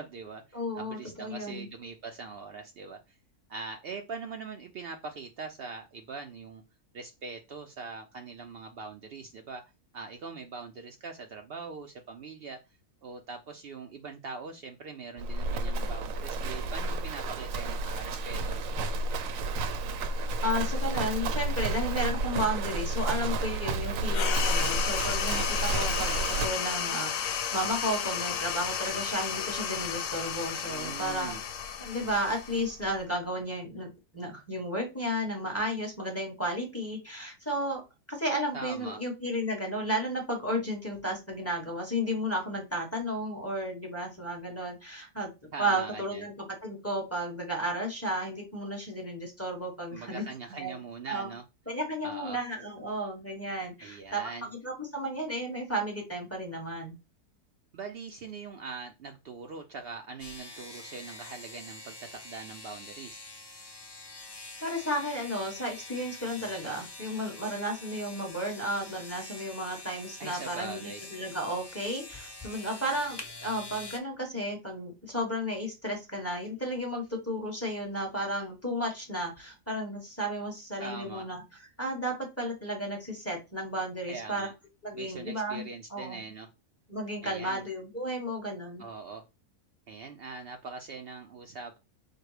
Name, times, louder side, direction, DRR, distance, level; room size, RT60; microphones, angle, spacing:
voice 1, 0.0-3.0 3.5-6.6 6.9-9.6 9.9-12.6 13.0-18.6 30.7-31.4 38.5-39.0 45.5-46.3 49.9-51.4 52.0-52.4 53.8-54.5 57.7-63.2 70.2-71.0 80.8-81.3 84.1-84.5 84.9-86.5 87.2-87.6 88.8-89.2 89.9-91.8, right 4 dB, 90° right, 5 dB, 0.5 m, -42 dB
voice 2, 0.5-1.7 20.4-31.4 31.8-37.8 38.1-45.3 45.6-50.7 51.1-51.3 51.7-56.9 64.6-81.4 81.8-84.5 84.8-86.3 86.9-88.8, equal, 10° left, 1 dB, 1.0 m, -33 dB
Livestock farm animals working animals, 15.2-26.5, right 2 dB, 70° right, 0.9 m, -31 dB
sound 1, 24.1-33.0, left 8 dB, 65° left, 0.9 m, -32 dB
sound 2, 60.2-74.0, left 2 dB, 35° left, 0.4 m, -45 dB
4.6 x 2.2 x 4.7 m, 0.26 s
omnidirectional pair, 1.6 m